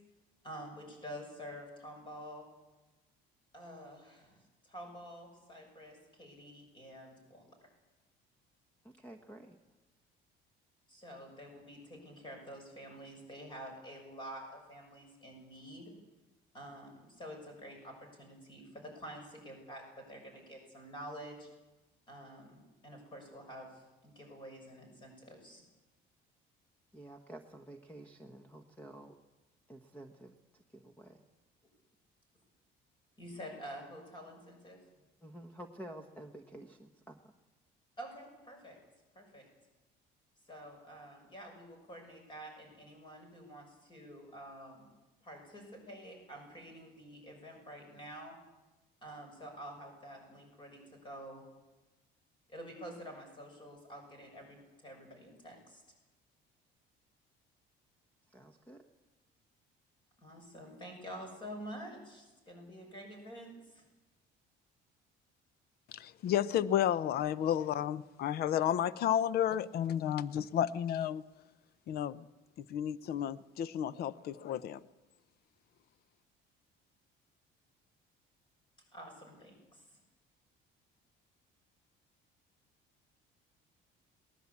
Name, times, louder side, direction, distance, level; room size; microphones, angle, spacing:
voice 1, 0.4-2.4 3.5-7.7 10.9-15.9 16.5-21.5 22.1-25.6 33.2-34.8 38.0-38.8 39.1-39.5 40.5-44.9 45.2-48.4 49.0-51.4 52.5-55.8 60.2-63.8 78.9-80.0, equal, 25° left, 6.8 m, -48 dB
voice 2, 8.8-9.6 26.9-29.2 29.7-31.2 35.2-37.2 58.3-58.9, right 1 dB, 10° left, 1.2 m, -51 dB
voice 3, 65.9-71.2 71.9-72.3 72.6-74.8, left 10 dB, 50° left, 0.7 m, -32 dB
22.5 x 19.0 x 8.5 m
cardioid pair, 160°, 20 cm